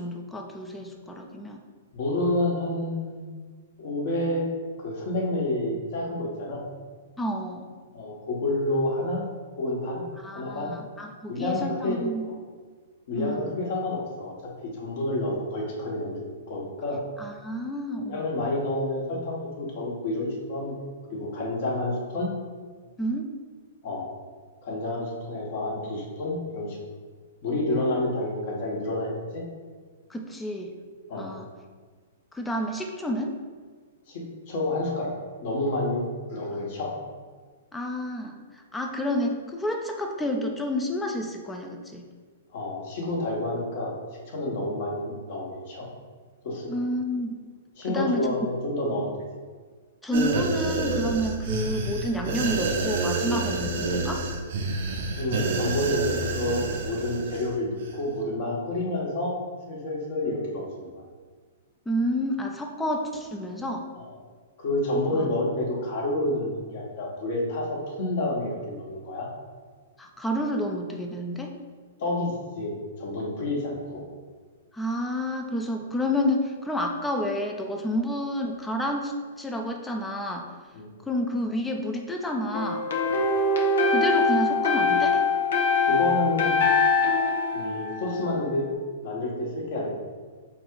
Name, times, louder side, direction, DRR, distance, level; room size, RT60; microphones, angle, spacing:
voice 1, 0.0-1.6 7.2-7.7 10.2-12.3 13.2-13.6 17.2-18.2 23.0-23.3 30.1-30.7 31.2-31.5 32.3-33.4 36.5-36.6 37.7-38.4 38.7-42.1 46.7-47.4 47.9-48.3 50.0-54.2 61.9-63.9 65.1-65.3 70.0-71.5 74.7-79.1 79.4-80.5 81.1-82.9 83.9-85.3, equal, 10° left, 2 dB, 0.4 m, -29 dB
voice 2, 1.9-3.2 3.8-4.5 4.8-6.6 7.9-9.2 9.6-10.0 10.3-10.7 11.3-12.3 13.1-14.3 14.8-16.1 16.5-17.0 18.1-20.8 21.1-22.3 23.8-24.1 24.6-26.8 27.4-29.4 31.1-31.3 34.1-34.2 34.5-35.1 35.4-36.9 42.5-43.9 44.3-45.9 46.4-46.8 47.8-49.1 55.1-59.3 59.7-61.0 64.0-64.2 64.6-69.3 72.0-74.0 80.7-80.9 83.1-83.2 85.9-86.5 87.5-88.7 89.0-89.9, left 1 dB, 55° left, -2 dB, 1.3 m, -29 dB
zombie young man lament, 50.1-57.5 57.8-57.9, right 3 dB, 65° right, 0.7 m, -28 dB
Bright Rhodes Melody, 82.5-88.5, left 4 dB, 70° left, 0.9 m, -23 dB
4.0 x 2.4 x 4.6 m, 1.5 s
hypercardioid pair, 125°, 0 cm